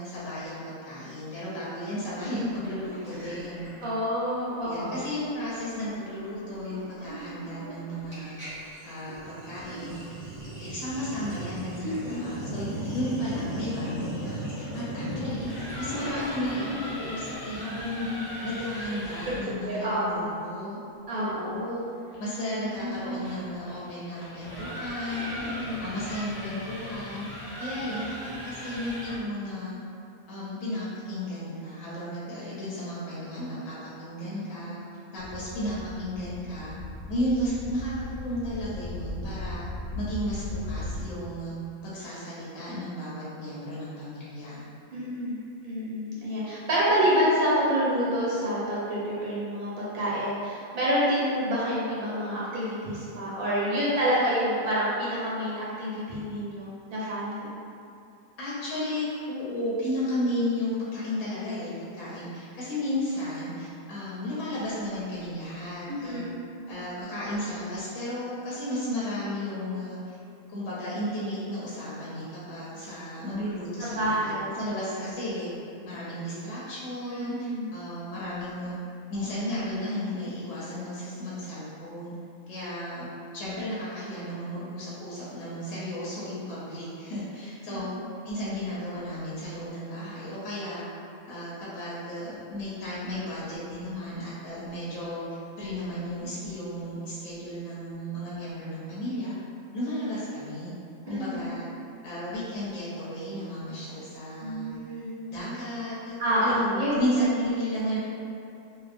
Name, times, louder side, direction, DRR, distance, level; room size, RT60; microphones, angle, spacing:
voice 1, 0.0-3.6 4.6-8.4 8.8-10.2 10.6-15.5 15.8-18.1 18.4-20.8 21.1-21.8 22.2-25.4 25.8-27.2 27.6-29.7 30.3-34.8 35.1-36.7 37.1-39.6 39.9-41.5 41.8-44.6 58.4-66.2 66.7-70.0 70.5-75.5 75.8-78.7 79.1-82.1 82.5-83.0 83.3-87.9 88.2-90.8 91.2-95.2 95.6-99.4 99.7-100.7 101.1-101.7 102.0-104.7 105.3-106.2 106.4-108.0, left 1 dB, 70° left, -9 dB, 0.9 m, -33 dB
Sink (filling or washing), 2.2-4.4 4.6-4.9 5.2-16.6, right 1 dB, 15° right, 0.9 m, -38 dB
voice 2, 3.8-5.0 11.8-12.3 19.2-19.3 19.6-20.3 21.1-21.6 22.6-23.2 25.5-25.8 44.9-45.4 45.6-57.5 65.9-66.4 73.8-74.7 77.1-77.7 87.7-87.8 101.1-101.5 104.4-105.1 106.2-106.9, equal, 75° right, -8 dB, 1.2 m, -28 dB
sound 1, 15.4-19.5 22.1-29.3, equal, 45° left, 0.6 m, -39 dB
sound 2, 35.2-41.1, left 1 dB, 40° right, 0.9 m, -37 dB
2.8 x 2.0 x 2.4 m, 2.6 s
omnidirectional pair, 1.5 m